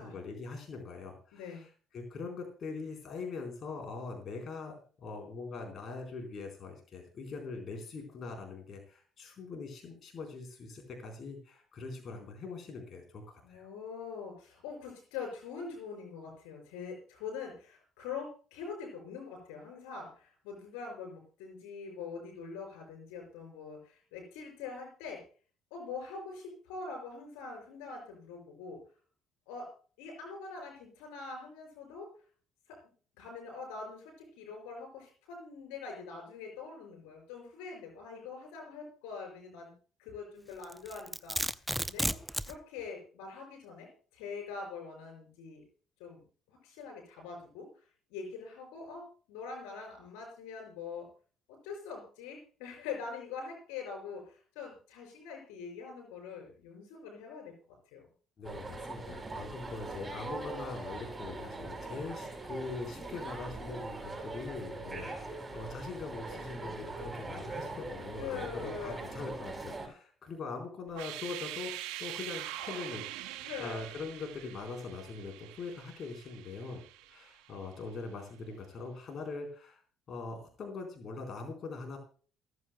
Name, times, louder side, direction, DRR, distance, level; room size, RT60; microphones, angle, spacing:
voice 1, 0.0-1.7 1.9-13.7 58.4-76.8 77.1-79.8 80.1-82.0, left 4 dB, 50° left, 2 dB, 4.2 m, -42 dB
voice 2, 1.3-1.6 13.4-25.2 25.7-28.8 29.5-29.7 30.0-32.1 32.7-32.8 33.2-39.7 40.0-41.4 41.8-42.1 42.4-45.6 46.0-46.2 46.5-47.7 48.1-49.0 49.3-51.1 51.5-57.5 57.9-58.1 68.1-69.0 73.4-73.9, left 5 dB, 75° left, 3 dB, 5.1 m, -43 dB
Domestic sounds home sounds, 40.6-42.6, right 1 dB, 5° right, 0.7 m, -33 dB
big crowd chatter, 58.4-69.9, right 2 dB, 25° right, 5.9 m, -42 dB
sound 1, 70.9-77.7, right 13 dB, 75° right, 1.5 m, -44 dB
28.0 x 9.5 x 2.2 m, 0.40 s
hypercardioid pair, 60°, 0 cm